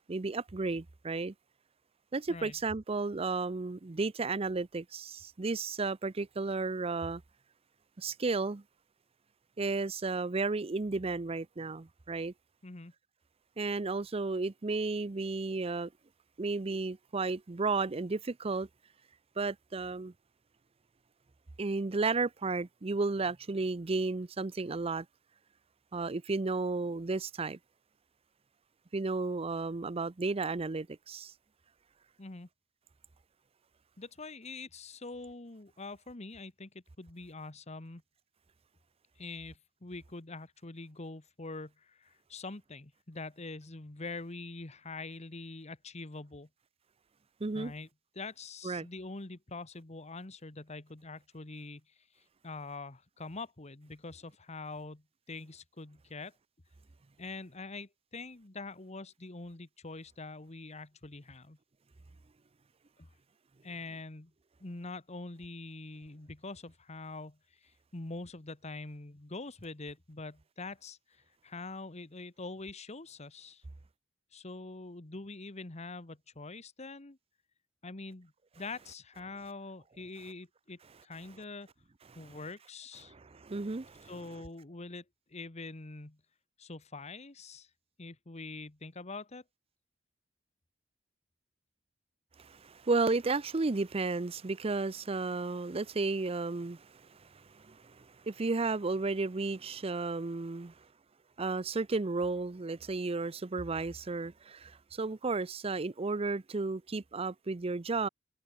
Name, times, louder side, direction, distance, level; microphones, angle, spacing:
voice 1, 0.1-1.3 2.1-7.2 8.0-8.6 9.6-12.3 13.6-15.9 16.4-18.7 19.4-20.1 21.6-25.1 25.9-27.6 28.9-31.3 47.4-47.7 48.6-48.9 82.1-82.4 83.0-84.1 92.4-100.7 101.4-108.1, right 3 dB, 30° right, 0.6 m, -33 dB
voice 2, 32.2-32.5 34.0-38.0 39.2-46.5 47.5-47.9 48.1-56.3 57.2-61.6 63.0-63.1 63.6-64.3 64.6-73.6 74.3-77.2 77.8-81.7 82.1-83.1 84.0-86.2 86.6-87.7 88.0-89.4, left 3 dB, 35° left, 1.3 m, -44 dB
head